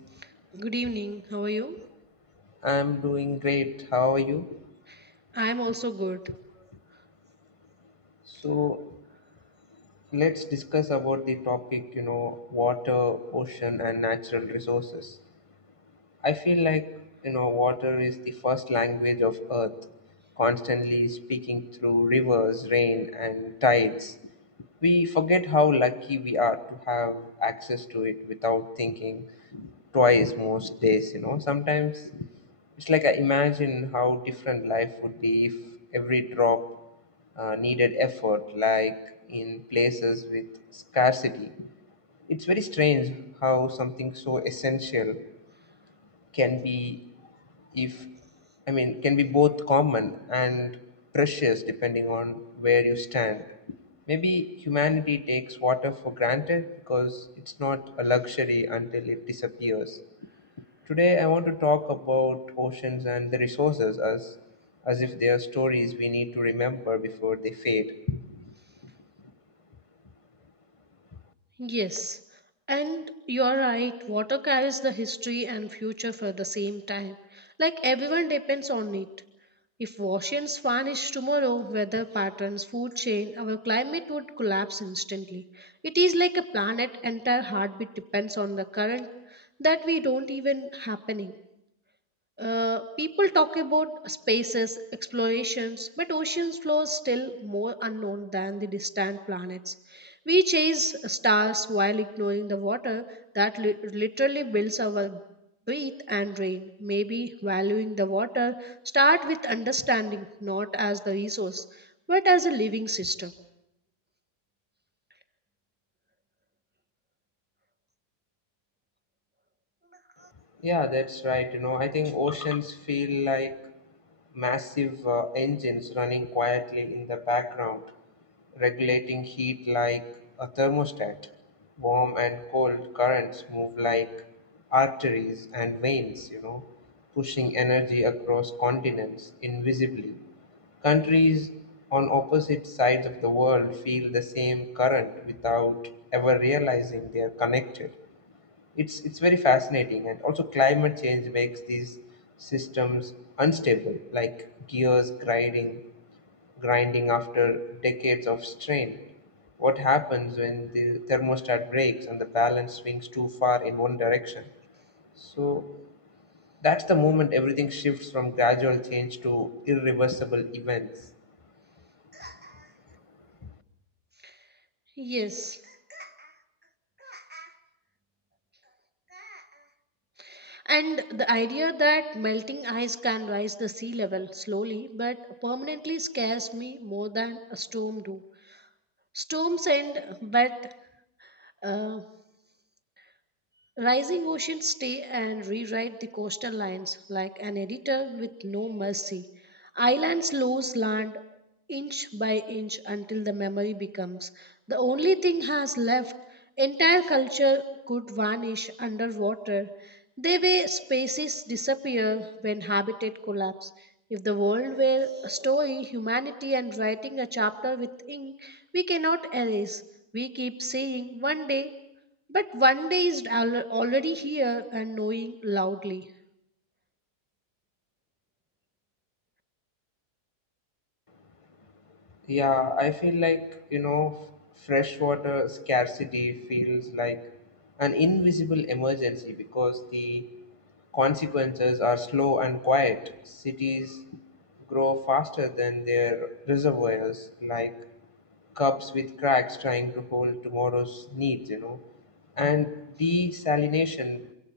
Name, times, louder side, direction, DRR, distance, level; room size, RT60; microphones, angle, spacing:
voice 1, 0.5-1.8 4.9-5.0 5.3-6.2 71.6-72.2 72.7-79.1 79.8-87.9 88.1-91.3 92.4-94.8 95.1-103.0 103.3-105.2 105.7-113.3 120.2-120.3 172.1-172.7 174.2-174.3 175.0-176.3 177.0-177.5 179.1-179.5 180.2-185.2 185.4-188.2 189.1-190.5 191.2-192.0 193.8-199.2 199.7-201.2 201.7-206.1 206.6-213.7 214.1-219.8 220.1-221.7 222.3-226.0, right 1 dB, 5° right, 9 dB, 1.2 m, -27 dB
voice 2, 2.6-4.6 8.3-8.9 10.1-15.2 16.2-16.9 17.2-19.7 20.4-24.1 24.8-29.2 29.5-32.2 32.8-35.6 35.9-36.7 37.4-39.0 39.3-40.5 40.7-41.7 42.3-43.2 43.4-45.2 46.3-47.0 47.7-48.0 48.7-50.7 51.1-53.4 54.1-57.3 57.6-60.0 60.9-64.3 64.8-68.4 120.6-123.6 124.3-127.8 128.5-130.0 130.4-131.2 131.8-134.1 134.7-136.6 137.2-140.2 140.8-141.5 141.9-145.8 146.1-147.9 148.7-152.0 152.4-153.1 153.4-154.3 154.7-155.8 156.6-159.0 159.6-164.5 165.2-165.7 166.6-170.9 232.3-234.2 234.6-237.2 237.8-240.2 240.9-244.0 244.7-247.7 248.6-251.8 252.4-252.7 253.0-254.3, left 3 dB, 25° left, 12 dB, 1.0 m, -25 dB
27.5 x 25.5 x 7.1 m, 0.85 s
omnidirectional pair, 1.8 m